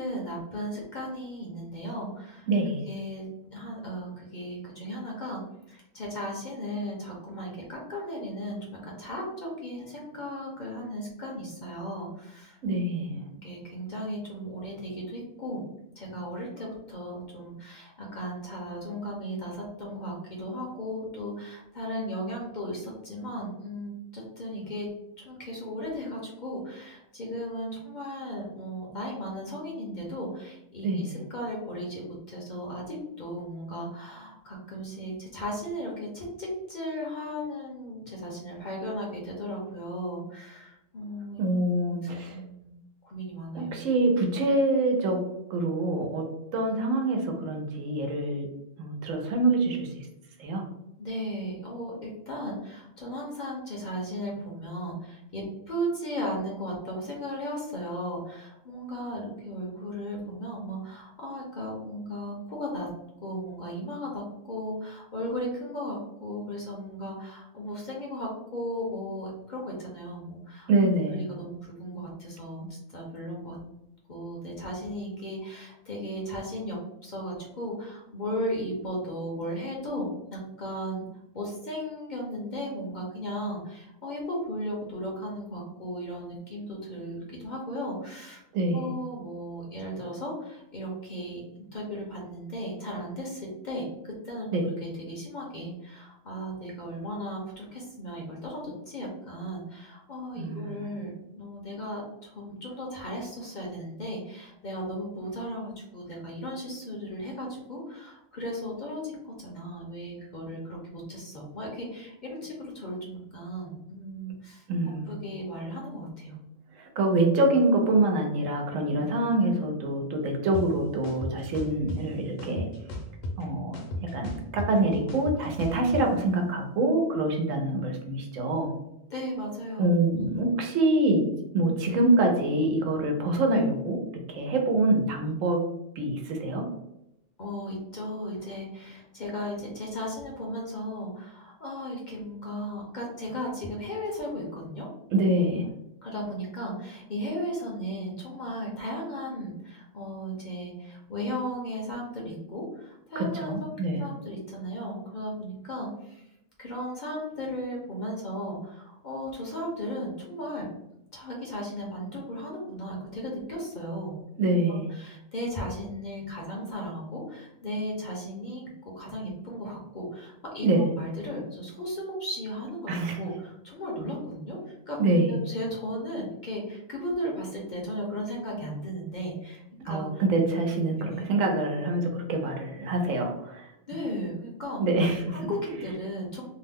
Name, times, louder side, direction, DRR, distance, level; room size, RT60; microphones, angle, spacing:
voice 1, 0.0-2.5 2.9-5.4 5.7-12.6 12.9-15.6 16.0-24.9 25.2-41.4 42.3-42.7 43.0-43.8 51.0-62.9 63.2-70.7 71.1-73.6 74.1-81.1 81.3-88.4 88.7-91.4 91.7-98.6 98.9-114.6 115.1-116.4 129.1-129.9 137.4-144.9 146.0-156.2 156.6-160.7 161.1-164.1 164.7-175.0 175.3-180.2 181.1-181.3 183.9-184.8 185.3-186.4, equal, 50° left, -2 dB, 0.6 m, -36 dB
voice 2, 2.5-2.9 12.6-13.2 30.8-31.1 41.4-42.4 43.5-48.5 48.8-50.1 50.4-50.7 70.7-71.2 88.5-88.9 94.5-94.7 100.4-100.8 114.7-115.1 116.8-122.7 123.4-128.7 129.8-131.3 131.5-135.6 136.0-136.7 145.1-145.7 153.2-154.0 164.4-164.9 170.6-170.8 172.9-173.2 175.0-175.3 179.9-183.7 184.8-185.5, right 2 dB, 90° right, 3 dB, 1.0 m, -26 dB
sound 1, 120.5-120.6 121.0-122.0 122.4-123.5 123.7-126.0, left 1 dB, 85° left, 1.0 m, -34 dB
2.7 x 2.1 x 3.4 m, 0.83 s
omnidirectional pair, 1.3 m